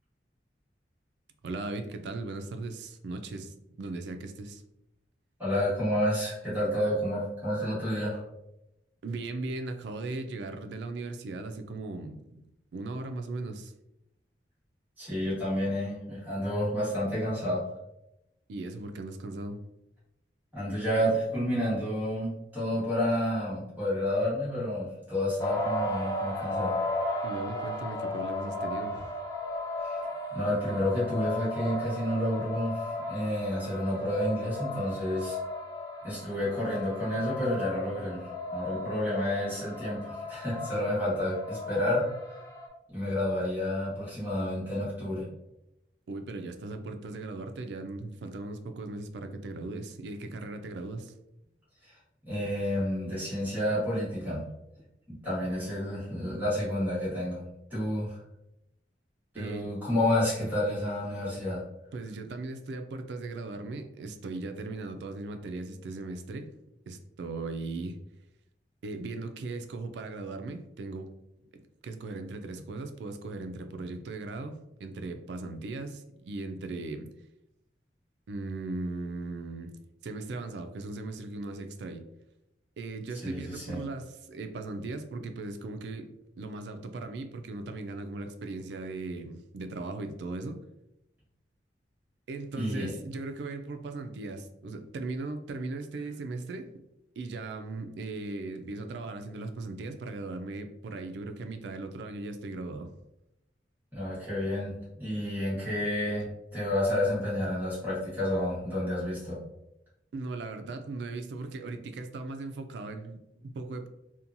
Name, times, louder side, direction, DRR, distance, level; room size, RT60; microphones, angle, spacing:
voice 1, 1.4-4.6 9.0-13.7 18.5-19.6 27.2-29.1 46.1-51.1 59.4-59.6 61.9-66.5 66.9-68.0 68.8-71.1 71.8-77.1 78.3-79.7 80.0-82.1 82.8-90.6 92.3-96.7 97.2-102.9 110.1-113.9, right 2 dB, 75° right, 7 dB, 0.3 m, -38 dB
voice 2, 5.4-8.2 15.0-17.6 20.5-26.8 29.8-30.0 30.3-32.8 33.1-35.4 36.0-42.1 42.9-45.3 51.8-51.9 52.2-54.4 55.1-58.2 59.3-61.6 83.2-83.8 92.6-92.9 103.9-109.4, left 1 dB, 10° right, -10 dB, 1.2 m, -30 dB
sound 1, 25.4-42.7, left 1 dB, 20° left, 0.4 m, -35 dB
2.8 x 2.2 x 2.5 m, 0.87 s
head